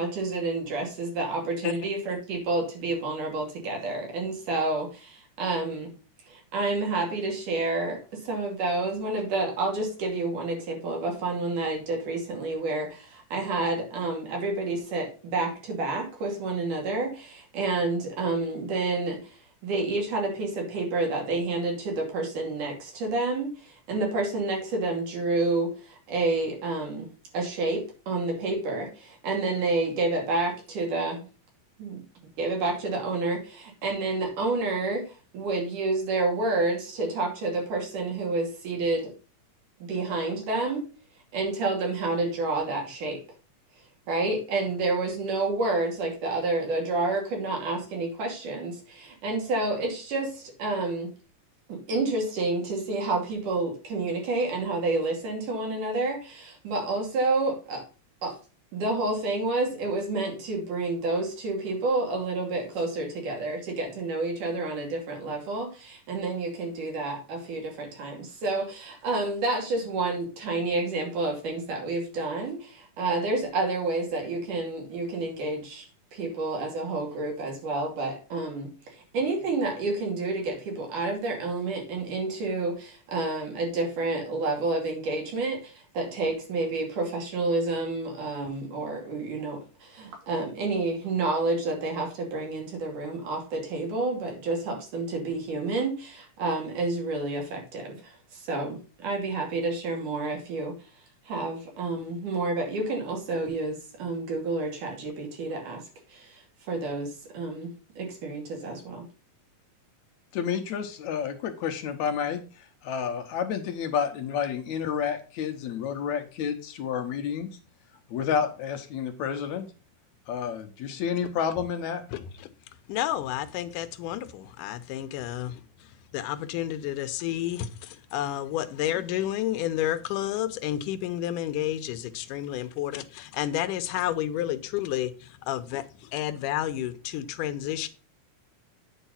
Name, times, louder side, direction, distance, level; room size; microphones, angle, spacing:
voice 1, 0.0-5.9 6.3-31.3 31.8-32.0 32.4-39.1 39.8-40.8 41.3-43.2 43.8-51.1 51.7-57.8 58.2-58.4 58.7-100.8 101.3-109.1, right 2 dB, 75° right, 4.0 m, -29 dB
voice 2, 110.3-112.4 112.8-117.5 118.1-119.7 120.3-122.0, left 7 dB, 70° left, 2.2 m, -30 dB
voice 3, 122.9-125.6 126.1-135.1 135.5-135.9 136.1-137.9, left 12 dB, 85° left, 2.3 m, -30 dB
9.2 x 4.7 x 5.6 m
omnidirectional pair, 3.6 m